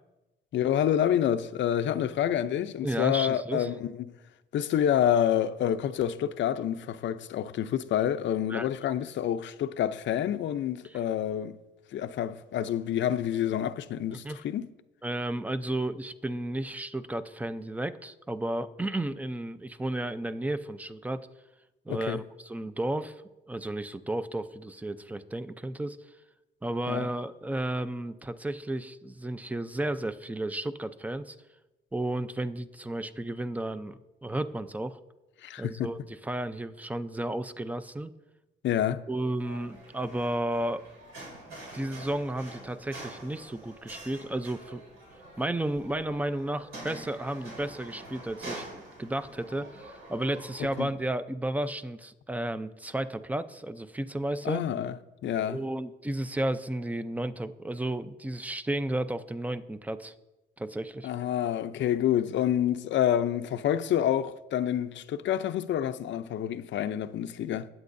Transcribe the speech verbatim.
Jo, hallo Laminat. Äh, ich habe eine Frage an dich. Und Ja, schieß zwar los. ähm, bist du ja, äh, kommst du aus Stuttgart und verfolgst auch den Fußball. Ähm, da wollte ich fragen, bist du auch Stuttgart-Fan und äh, wie, also wie haben die die Saison abgeschnitten? Bist du Mhm. zufrieden? Ähm, also ich bin nicht Stuttgart-Fan direkt, aber in, ich wohne ja in der Nähe von Stuttgart, ähm, Okay, auf so einem Dorf, also nicht so Dorf, Dorf, wie du es dir jetzt vielleicht denken könntest, ja. aber ähm, tatsächlich sind hier sehr, sehr viele Stuttgart-Fans und wenn die zum Beispiel gewinnen, dann hört man es auch. Also die feiern hier schon sehr ausgelassen. Ja, Um, aber diese Saison haben die tatsächlich nicht so gut gespielt. Also für Meinung, meiner Meinung nach besser, haben die besser gespielt, als ich gedacht hätte. Aber letztes Jahr okay. waren die ja überraschend ähm, zweiter Platz, also Vizemeister. Ah, ja. Und dieses Jahr sind die neunter, also die stehen gerade auf dem neunten Platz tatsächlich. Ah, okay, gut. Und ähm, verfolgst du auch dann den Stuttgarter Fußball oder hast du einen anderen Favoritenverein in der Bundesliga?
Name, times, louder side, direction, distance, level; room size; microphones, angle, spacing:
voice 1, 0.5-4.1 4.5-11.6 11.9-14.7 21.9-22.2 26.9-27.1 35.4-35.9 38.6-39.0 50.8-50.9 54.4-55.0 55.2-55.6 61.0-67.7, left 10 dB, 70° left, 0.6 m, -28 dB
voice 2, 2.8-3.7 8.5-8.7 14.2-14.4 15.0-21.3 21.9-23.2 23.5-26.0 26.6-31.4 31.9-35.0 35.6-38.1 39.1-40.8 41.5-44.8 45.4-54.6 55.5-60.1 60.6-61.1, right 1 dB, 5° right, 0.6 m, -33 dB
sound 1, 39.3-50.8, right 2 dB, 85° right, 4.2 m, -46 dB
21.0 x 8.5 x 2.7 m
cardioid pair, 90°, 20 cm